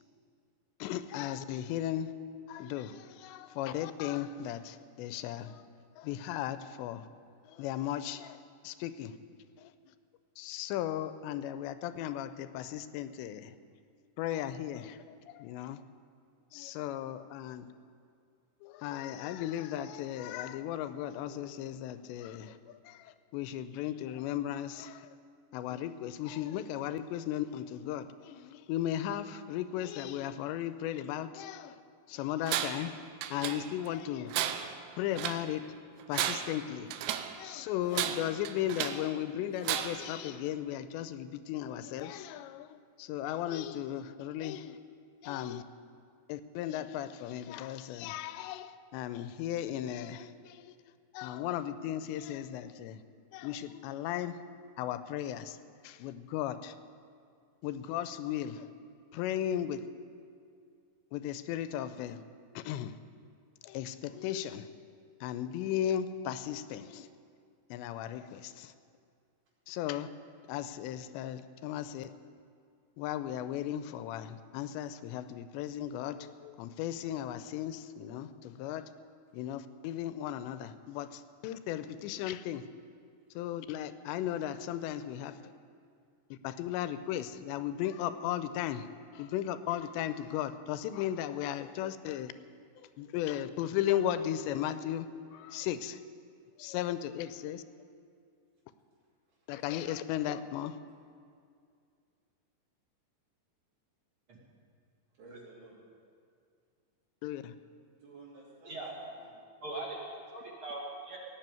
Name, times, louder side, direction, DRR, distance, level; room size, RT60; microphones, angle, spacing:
voice 1, 0.8-2.1 2.5-5.6 6.0-7.1 7.5-9.1 9.6-9.7 10.4-13.5 14.2-15.0 15.3-15.8 16.5-17.7 18.6-22.6 22.8-25.1 25.5-31.8 32.1-33.0 33.3-34.3 35.0-35.7 36.1-36.9 37.4-44.8 45.2-45.6 46.3-50.7 51.1-53.0 53.3-54.4 54.8-55.6 55.8-56.7 57.6-58.7 59.1-59.8 61.1-62.2 62.6-63.0 63.6-64.7 65.2-67.1 67.7-68.7 69.7-70.1 70.5-72.1 73.0-78.9 79.3-82.7 83.4-85.4 86.3-88.9 89.1-92.3 93.0-95.1 95.3-96.0 96.6-97.6 99.5-100.8 107.2-107.5, left 11 dB, 90° left, 12 dB, 2.9 m, -36 dB
Tools, 32.5-32.9 33.2-33.9 34.3-35.5 36.0-37.4 37.9-39.1 39.6-40.1, right 11 dB, 85° right, 2.9 m, -34 dB
voice 2, 99.3-99.7 105.1-105.8 108.0-109.3, right 3 dB, 70° right, -12 dB, 5.4 m, -54 dB
voice 3, 109.6-111.2, right 2 dB, 40° right, -4 dB, 2.1 m, -40 dB
17.5 x 7.3 x 9.2 m, 2.3 s
omnidirectional pair, 5.0 m